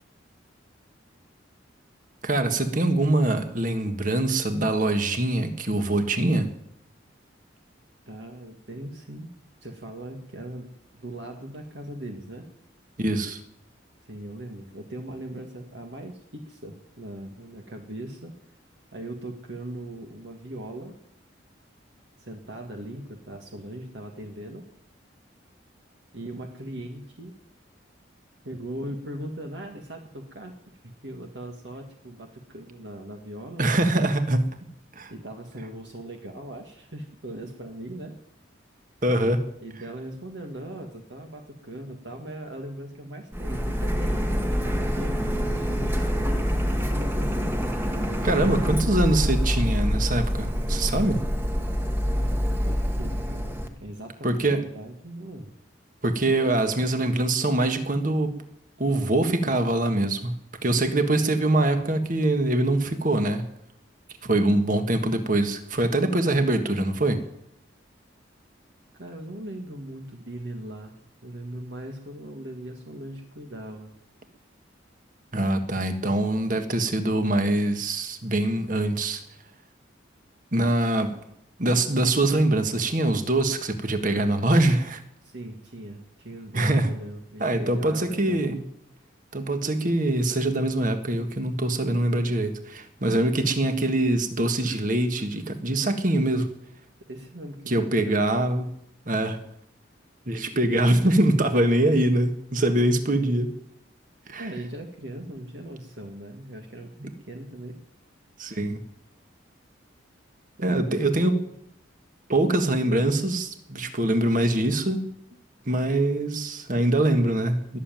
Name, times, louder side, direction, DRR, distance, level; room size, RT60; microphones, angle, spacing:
voice 1, 2.2-6.5 13.0-13.4 33.6-34.5 34.9-35.1 39.0-39.5 48.2-51.3 54.2-54.6 56.0-58.4 58.8-60.3 60.6-63.5 64.2-67.2 75.3-79.2 80.5-81.2 81.6-85.0 86.5-86.9 87.4-88.6 89.3-96.5 97.7-98.7 99.1-99.5 100.3-103.5 104.3-104.5 108.4-108.8 110.6-111.4 112.3-115.1 115.7-117.8, right 1 dB, 45° right, 7 dB, 1.7 m, -23 dB
voice 2, 8.1-9.3 9.6-12.5 14.0-18.3 18.9-20.9 22.2-24.6 26.1-27.3 28.4-30.5 30.8-33.8 35.1-38.2 39.6-48.8 52.2-53.5 53.8-55.5 68.9-71.0 71.2-73.9 85.2-88.4 97.1-98.3 103.2-103.5 104.4-107.8 110.6-111.4, right 1 dB, 65° right, 2 dB, 1.9 m, -39 dB
Printer, 43.3-53.7, equal, 10° right, 1.3 m, -26 dB
21.0 x 7.5 x 9.2 m, 0.76 s
head